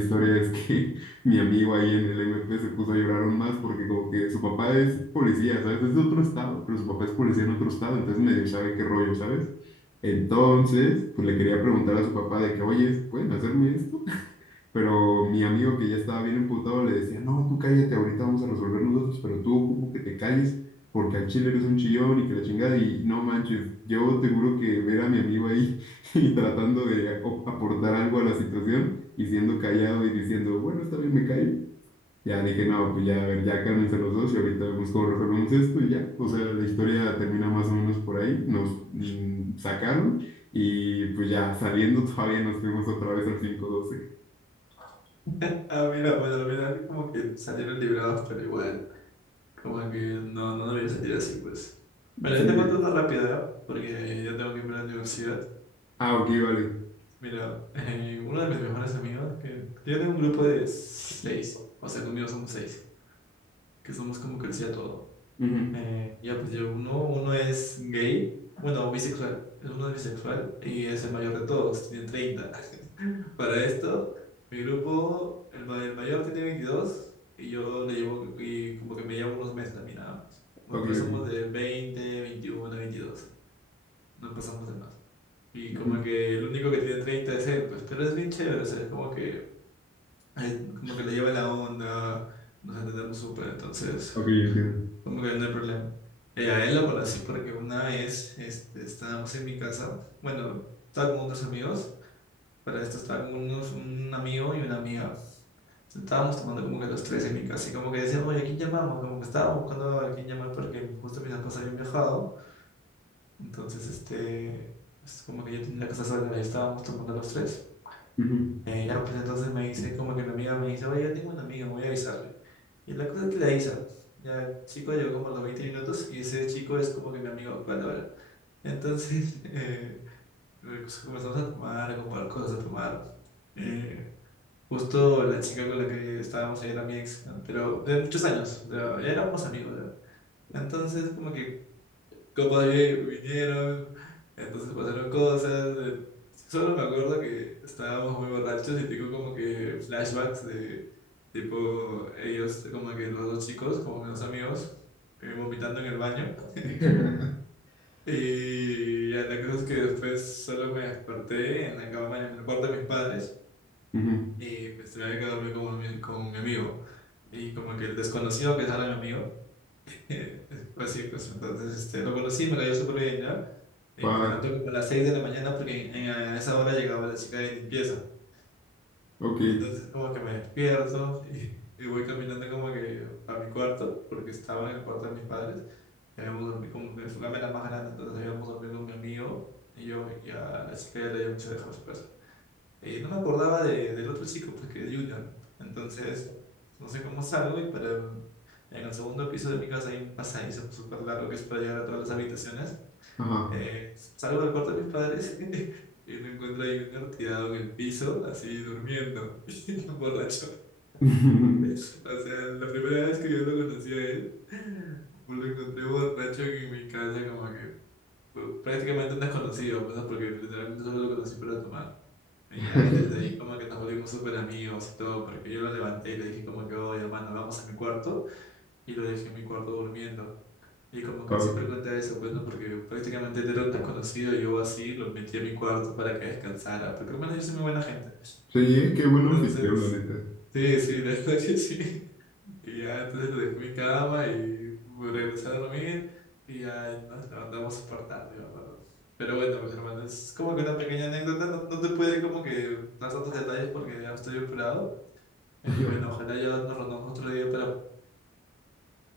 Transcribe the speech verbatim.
La historia es que mi amigo ahí en el M P se puso a llorar aún más porque como que su papá es policía, ¿sabes? Es de otro estado, pero su papá es policía en otro estado, entonces medio sabe qué rollo, ¿sabes? Entonces, pues le quería preguntar a su papá de que, oye, ¿pueden hacerme esto? Pero mi amigo que ya estaba bien emputado le decía, no, tú cállate, ahorita vamos a resolver nosotros, pero tú ocupo que te calles porque al chile eres un chillón y que la chingada y no manches, yo te juro que ver a mi amigo ahí y tratando de aportar algo a la situación y siendo callado y diciendo, bueno, está bien, me callo. Ya dije, no, pues ya, a ver, ya cálmense los dos y ahorita vemos cómo resolvemos esto y ya. O sea, la historia termina más o menos por ahí, nos mm, sacaron y pues ya saliendo todavía nos fuimos otra vez al cinco doce. Ah, mira, bueno, al final como que salieron liberados, pero igual, como que no, no debería salir así, pues. Bueno, yo te cuento Sí. una rápida, ¿ya? Porque ya tengo que irme a la universidad. Ah, ok, vale. Mira, eh, uno de mis mejores amigos, que yo tengo un grupo de seis, o sea, conmigo somos seis, que somos como que decía todo. Ujú. Eh, ya pues yo, uno, uno es gay, bueno, bisexual, es uno es bisexual y es el mayor de todos, tiene treinta. Para esto, mi grupo, el, ma- el mayor tiene veintidós y yo le llevo, y como que me llevo unos meses también nada más. Ok, Nosotros somos ok. de veinte, veintiuno, veintidós, no pasamos de más. Y como Ujú. que el único que tiene treinta es él, pues, pero es bien chévere, o sea, es como que, eh, como que le lleva la onda, nos entendemos súper, entonces... Ok, entiendo. Como que no hay problema. Eh, a él lo conocí porque una vez este, estábamos en mi casa, bueno, estaba con unos amigos, para esto estaba con unos, un amigo y una amiga. Estábamos tomando como que los tres en mi casa y como que decíamos, oye, ¿a quién llamamos? Como que estábamos buscando a quién llamar porque justo mis papás habían viajado. Entonces, este, es como que yo tenía la casa sola y estábamos tomando los tres. Ujú. Eh, ya, pues entonces me dice, como que mi amiga me dice, oye, yo tengo una amiga, voy a avisarle. Y la cosa es que le avisa. Ya el chico llegó como a los veinte minutos y ese chico es como que mi amigo actual ahora. Entonces, eh, pues, comenzamos a tomar, a comprar cosas a tomar. Eh, justo la chica con la que estábamos ahí era mi ex, ¿no? Pero de muchos años, o sea, ya éramos amigos, ¿ya? Entonces, como que como ahí vinieron, entonces pasaron cosas. eh, Solo me acuerdo que estábamos muy borrachos y tengo como que flashbacks de tipo ellos, como que los dos chicos, como que los amigos, eh, vomitando en el baño. Y ya la cosa es que después solo me desperté en la cama, en el cuarto de mis padres. Ujú. Y pues me había quedado dormido con mi, con mi amigo. Y como que el desconocido que era mi amigo, fue así, pues entonces este, lo conocí, me cayó súper bien, ¿ya? Y me levanté Fuck. como a las seis de la mañana porque en- a esa hora llegaba la chica de limpieza. Ok. Entonces como que me despierto y, y voy caminando como que a mi cuarto, porque estaba en el cuarto de mis padres. Y habíamos dormido como que fue la mera más grande, entonces habíamos dormido con mi amigo y yo, y a la chica ya le había mucho dejado su casa. Y no me acordaba de, del otro chico, pues que es Junior. Entonces, no sé cómo salgo y para en el segundo piso de mi casa hay un pasadizo súper largo que es para llegar a todas las habitaciones. Ajá. Eh, salgo del cuarto de mis padres y me encuentro a Junior tirado en el piso, así durmiendo, borracho. O sea, la primera vez que yo lo conocí a él, pues lo encontré borracho en mi casa, como que pues, prácticamente un desconocido, pues, ¿no? Porque literalmente solo lo conocí para tomar. Y ya desde ahí como que nos volvimos súper amigos y todo, porque yo lo levanté y le dije como que, oye, hermano, vamos a mi cuarto, y lo dejé en mi cuarto durmiendo. Y como que siempre Fuck. conté eso, pues, ¿no? Porque prácticamente él era un desconocido y yo así lo metí a mi cuarto para que descansara, porque bueno, yo soy muy buena gente. Sí, qué bueno anfitrión, la Entonces, neta. sí, sí, la verdad que sí. Y ya entonces lo dejé en mi cama y me regresé a dormir y ya nos levantamos súper tarde, me acuerdo. Pero bueno, pues hermano, es como que una pequeña anécdota, no, no te puede como que dar tantos detalles porque ya estoy operado. Y bueno, ojalá ya nos reunamos otro día para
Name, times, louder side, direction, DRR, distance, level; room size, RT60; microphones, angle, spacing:
voice 1, 0.0-9.5 10.0-14.3 14.7-20.6 20.9-31.7 32.3-44.0 44.8-44.9 52.2-52.7 56.0-56.8 61.0-61.2 65.4-65.8 80.7-81.2 85.7-86.0 94.2-94.9 118.2-118.6 156.6-157.4 163.9-164.3 174.0-174.4 179.2-179.7 203.2-203.6 211.0-211.8 222.6-223.3 231.3-231.6 238.5-240.2 255.7-256.1, left 1 dB, 20° left, -2 dB, 0.4 m, -25 dB
voice 2, 45.4-48.8 49.6-51.7 52.2-53.4 53.7-55.3 57.2-62.8 63.8-65.0 65.7-68.2 68.6-72.7 73.0-74.0 74.5-77.0 77.4-80.2 80.7-83.2 84.2-84.9 85.5-89.4 90.4-92.2 92.6-94.2 95.1-95.9 96.4-100.0 100.2-100.6 100.9-101.8 102.7-105.1 105.9-112.2 113.4-114.6 115.0-117.6 118.7-122.3 122.9-123.8 124.2-128.2 128.6-129.9 130.6-133.0 133.6-134.0 134.7-139.9 140.5-141.5 142.4-146.0 146.5-150.8 151.3-154.7 155.2-157.2 158.1-163.3 164.4-167.0 167.3-169.2 170.1-173.4 174.0-178.0 179.5-181.5 181.8-185.6 186.2-189.4 189.7-192.0 192.8-195.2 195.6-196.3 196.8-198.2 198.7-202.7 203.0-203.1 203.5-203.8 204.2-205.8 206.1-210.5 211.6-215.0 215.3-217.7 218.3-221.8 222.5-228.5 228.9-230.3 230.9-238.3 239.3-239.8 240.5-241.9 242.4-246.0 246.5-248.7 249.2-254.8 255.6-257.7, left 1 dB, 60° left, -2 dB, 1.0 m, -31 dB
3.5 x 2.5 x 3.6 m, 0.65 s
head